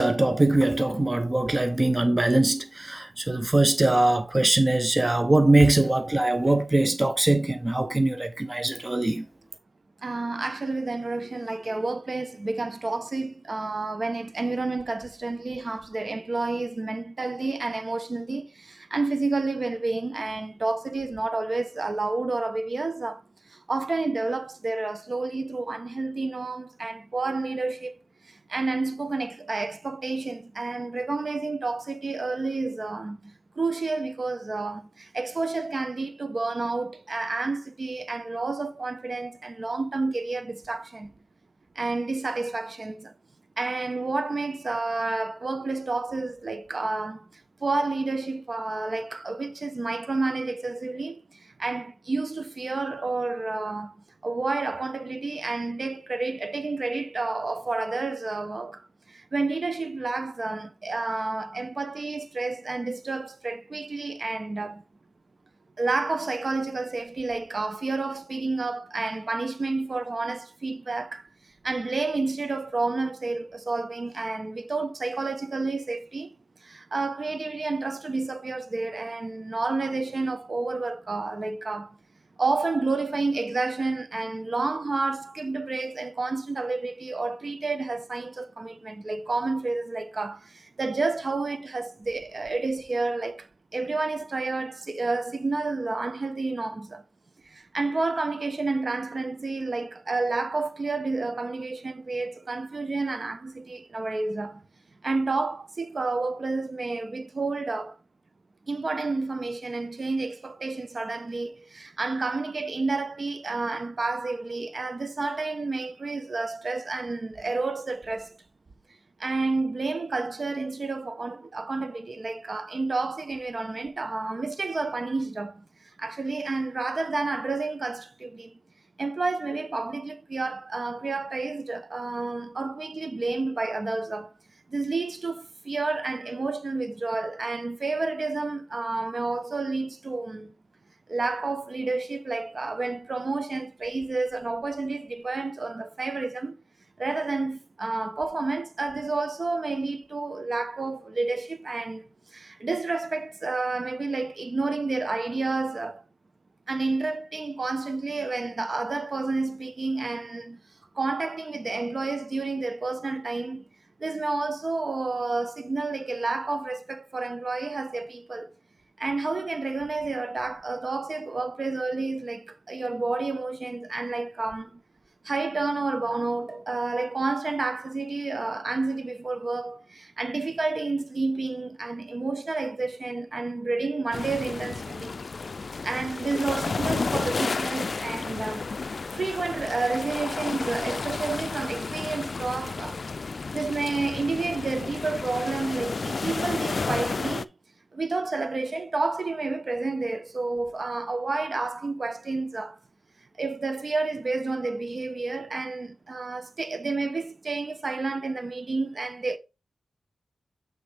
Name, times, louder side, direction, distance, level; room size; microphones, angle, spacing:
voice 1, 0.0-9.3, right 2 dB, 25° right, 0.7 m, -22 dB
voice 2, 10.0-23.2 23.7-27.9 28.5-41.1 41.8-43.1 43.6-47.2 47.6-51.2 51.6-53.9 54.2-58.8 59.3-64.8 65.8-71.2 71.6-76.3 76.7-81.9 82.4-90.4 90.8-93.5 93.7-97.0 97.7-104.6 105.0-107.9 108.7-118.3 119.2-125.5 126.0-128.5 129.0-134.3 134.7-140.5 141.1-146.5 147.0-152.0 152.3-156.0 156.7-160.6 161.0-163.6 164.0-168.5 169.0-174.7 175.2-185.1 185.8-188.7 189.1-193.0 193.5-197.5 197.9-202.8 203.4-209.4, right 3 dB, 50° right, 1.0 m, -30 dB
sound 1, 184.1-197.4, left 4 dB, 60° left, 0.4 m, -32 dB
8.0 x 3.2 x 4.9 m
cardioid pair, 45°, 0 cm